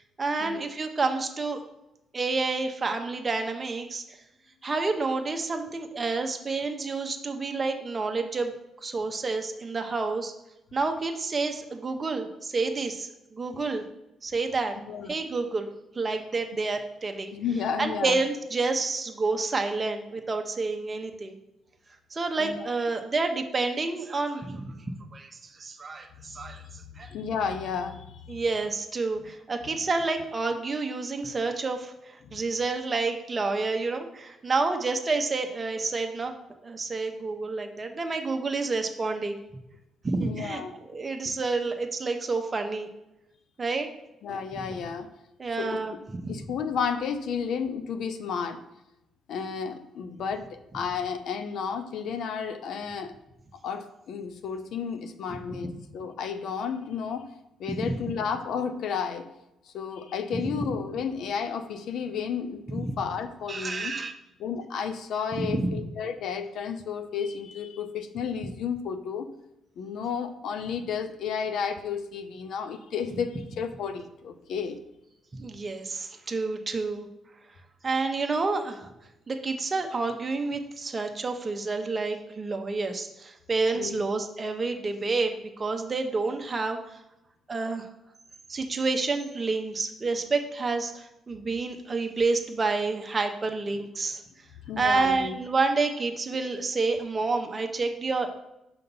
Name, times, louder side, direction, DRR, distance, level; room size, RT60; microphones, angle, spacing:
voice 1, 0.2-1.6 2.1-4.2 4.6-8.5 8.8-10.3 10.7-13.8 14.2-14.8 15.1-17.3 17.8-21.4 22.1-24.7 25.1-27.1 28.3-36.4 36.6-39.4 40.0-40.6 40.9-42.9 43.6-43.9 44.6-44.7 45.4-45.9 55.3-55.4 57.7-58.0 60.4-60.6 62.7-62.9 63.5-64.1 65.4-65.6 75.3-77.1 77.8-78.9 79.3-87.0 87.5-87.9 88.5-94.2 94.8-98.3, right 3 dB, 30° right, 4 dB, 0.9 m, -29 dB
voice 2, 17.3-18.2 22.4-22.7 26.6-26.7 27.1-28.4 32.2-32.4 40.2-40.7 44.2-45.1 45.6-45.8 46.3-48.6 49.3-53.2 53.6-57.3 57.6-59.3 59.7-63.9 64.4-69.3 69.8-74.8 83.7-84.0 94.7-95.4, left 6 dB, 75° left, 9 dB, 0.6 m, -32 dB
5.7 x 4.0 x 5.5 m, 0.91 s
cardioid pair, 90°, 0 cm